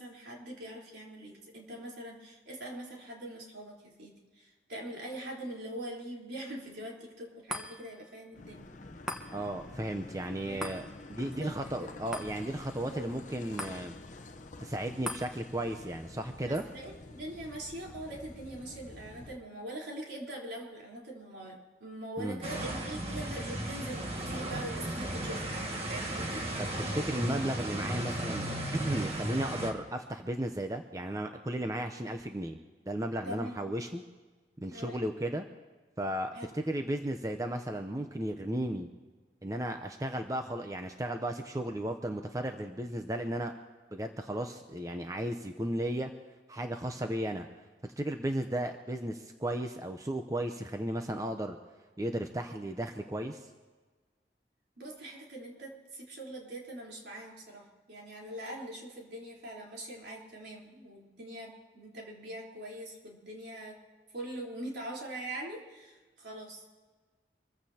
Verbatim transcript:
مثلًا حد بيعرف يعمل reels، أنت مثلًا اسأل مثلًا حد من أصحابك يا سيدي، تعمل أي حد من اللي هو ليه بيعمل فيديوهات تيك توك والحاجات دي كده يبقى فاهم الدنيا. اه فهمت، يعني دي دي الخطوات اه يعني دي الخطوات اللي ممكن تساعدني بشكل كويس، يعني صح كده؟ لقيت الدنيا ماشية اه لقيت الدنيا ماشية بالإعلانات الممولة، خليك ابدأ بالأول بالإعلانات الممولة الممولة كده، لأن هي هي اللي بتنزل كتير بعد ما تسيب الفيديو. طب تفتكر المبلغ اللي معايا مثلا يخليني اقدر افتح بيزنس زي ده؟ يعني انا كل اللي معايا عشرين ألف جنيه، ده المبلغ اللي انا محوشه من شغلي وكده، فتفتكر البيزنس زي ده مثلا ممكن يغنيني ان انا اشتغل بقى خلاص، يعني اشتغل بقى اسيب شغلي وافضل متفرغ للبيزنس ده، لان انا بجد خلاص يعني عايز يكون ليا حاجه خاصه بيا انا. فتفتكر البيزنس ده بيزنس كويس او سوقه كويس يخليني مثلا اقدر يقدر يفتح لي دخل كويس؟ بص، حتة ان انت تسيب شغلك ديت انا مش معاها بصراحة، يعني على الاقل شوف الدنيا فعلا ماشية معاك تمام، والدنيا انت بتبيع كويس والدنيا فل ومية عشرة يعني، خلاص.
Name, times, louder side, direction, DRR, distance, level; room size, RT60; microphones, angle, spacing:
voice 1, 0.0-8.7 10.5-10.7 11.2-11.5 11.8-11.9 12.8-13.1 16.5-26.5 33.2-33.5 34.7-35.0 36.3-36.5 54.8-63.8 64.1-66.6, right 1 dB, 70° right, -3 dB, 3.8 m, -43 dB
sound 1, 7.5-20.1 20.5-20.6, equal, 5° right, 1.2 m, -47 dB
Car passing by / Idling / Accelerating revving vroom, 8.3-19.4, left 2 dB, 45° left, 0.9 m, -48 dB
voice 2, 9.3-13.9 14.6-16.6 22.2-22.4 26.6-26.7 26.9-32.6 32.9-34.0 34.6-35.4 36.0-38.9 39.4-43.5 43.9-46.1 46.5-47.5 47.8-51.6 52.0-53.5, right 1 dB, 20° right, 5 dB, 0.7 m, -35 dB
sound 2, 22.4-29.7, right 1 dB, 35° right, 1.8 m, -35 dB
25.5 x 15.5 x 2.9 m, 1.3 s
head